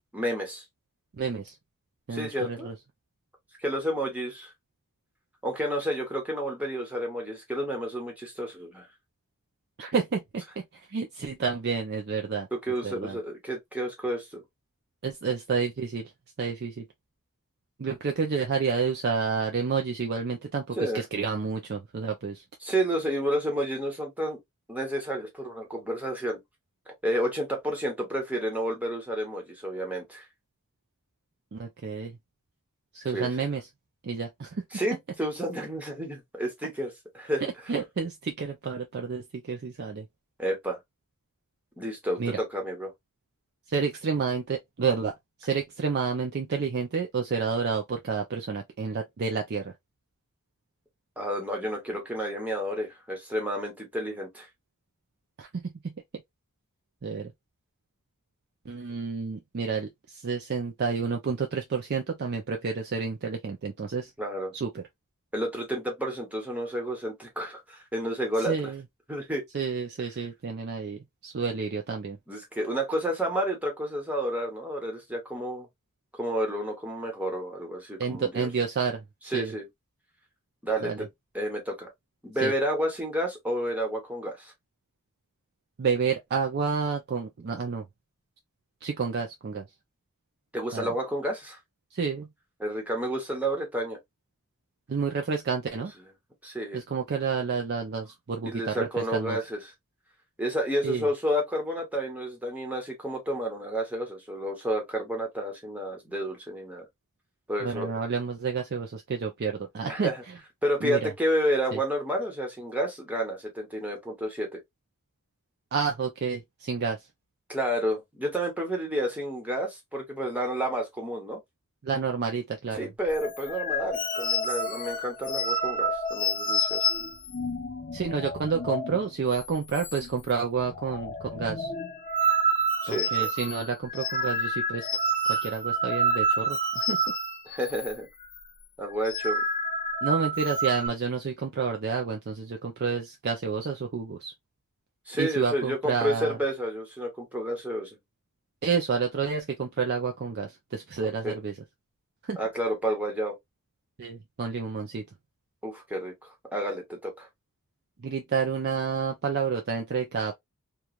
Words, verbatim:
Memes. Memes. Sí, Memes, por ¿cierto? eso. Es que los emojis, aunque no sé, yo creo que no volvería a usar emojis. Es que los memes son muy chistosos. Güey. Sí, también, es verdad, ¿Tú qué es usas? O verdad. sea, ¿Qué, qué escoges tú? Es- está difícil, está difícil. Yo creo que yo dejaría de usar emojis, igualmente Sí, tampoco es que escriba mucho, o sea, pues, sí, no sé, igual los emojis no son tan necesarios por una conversación. Eh, ochenta por ciento prefiere no volver a usar emojis, obviamente. ok, se Sí, usan memes y ya. sí, se usan stickers. Sticker, par, par de stickers y sale. Epa, listo, te Mira, toca a mí, bro. ser extremadamente, ¿verdad? Ser extremadamente inteligente o ser adorado por cada persona en la, de la Tierra. Ah, no, yo no quiero que nadie me adore. Extremadamente inteligente. Chévere. Mm, mira, el sesenta y uno punto tres por ciento también prefiere ser inteligente, entonces, Claro. súper. El otro treinta por ciento son unos egocéntricos, unos ególatras. Sí, sí, sí, sí, tienen ahí su delirio también. Es que una cosa es amar y otra cosa es adorar, ¿no? Adorar es ya como, como verlo uno como mejor o algo así, como un Endo- dios. Endiosar, Sí, sí, sí. Dale, te- dale, eh, me toca. sí. ¿Beber agua sin gas o beber agua con gas? Beber agua con, ah, no, sí, con gas, con gas, ¿Te gusta el dale. agua con gas? Sí, Es rica, me gusta la Bretaña. es muy refrescante, ¿no? Sí, sí. Es como que la, la- la- las Y le burbujitas saca unos refrescan más. gases. Esa, y eso es Sí, soda carbonatada y no es dañina así como tomar una gaseosa, solo soda carbonatada sin nada de dulce ni nada. Por bueno, no eso. hablemos de gaseosas que yo pierdo. Pero fíjate Mira, que beber agua sí. normal, o sea, sin gas, gana setenta y nueve punto siete. Ah, ok, sin gas. Claro, yo también preferiría sin gas porque pues la, la más común, ¿no? La normalita, Sí, claro. pero pues normal. También la, a mí me encanta el agua con gas, también es delicioso. Sí, no, yo cuando compro, si voy a comprar, pues compro agua con, con gas. Sí. Porque si no la compro con gas, yo sí, pues cualquier agua está bien de chorro. Agua de chorro. No, mentira, sí, además yo no soy comprador de agua, entonces yo compro es gaseosas o jugos. Sí, Y si yo, voy a sé, yo compré comprar cerveza, yo si no compro gaseosa. eso, al otro día es que compro el agua con gas, después de las Ok. cervezas. Ah, claro, para el guayao. Sí, con limoncito. Uf, qué rico. Hágale, te toca. Gritar una palabrota entre cada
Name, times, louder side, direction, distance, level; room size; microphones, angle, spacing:
voice 1, 0.1-0.6 2.1-2.7 3.6-4.5 5.4-8.9 12.5-14.4 20.8-21.0 22.6-24.4 24.7-26.4 27.0-30.3 33.1-33.3 34.7-37.4 40.4-40.8 41.8-42.9 51.2-54.5 64.2-64.5 65.3-68.7 69.1-69.4 72.3-75.7 76.2-78.5 79.3-79.6 80.6-81.1 81.3-81.9 82.2-84.5 90.5-91.6 92.6-94.0 96.4-96.8 98.4-99.6 100.4-106.8 107.5-107.9 109.9-110.2 110.6-114.6 117.5-121.4 122.8-126.9 132.8-133.3 137.5-138.1 138.8-139.5 145.1-148.0 151.2-151.4 152.4-153.3 155.6-157.3, equal, 5° right, 1.1 m, -30 dB
voice 2, 1.2-1.5 2.1-2.7 9.8-12.5 12.8-13.2 15.0-16.1 16.4-16.8 17.8-22.4 31.5-32.1 32.9-33.6 34.0-34.6 37.7-40.0 42.2-42.4 43.7-45.1 45.4-49.7 55.4-55.9 57.0-57.3 58.7-64.1 64.5-64.8 68.4-68.8 69.5-72.2 78.0-79.0 79.3-79.5 80.8-81.0 82.4-82.5 85.8-87.8 88.8-89.6 90.7-90.9 91.9-92.3 94.9-95.9 96.7-99.4 100.8-101.1 107.6-110.1 110.8-111.1 111.7-111.8 115.7-117.0 121.8-122.9 127.9-131.7 132.9-134.9 135.3-137.0 140.0-144.3 145.1-146.4 148.6-151.5 152.2-152.4 154.0-155.0 158.0-160.3, right 5 dB, 50° right, 0.4 m, -30 dB
sound 1, 123.1-129.0 129.3-129.5 129.7-130.3 130.6-137.9 138.2-138.4 138.9-140.9, right 1 dB, 35° left, 0.5 m, -28 dB
3.0 x 2.3 x 2.3 m
head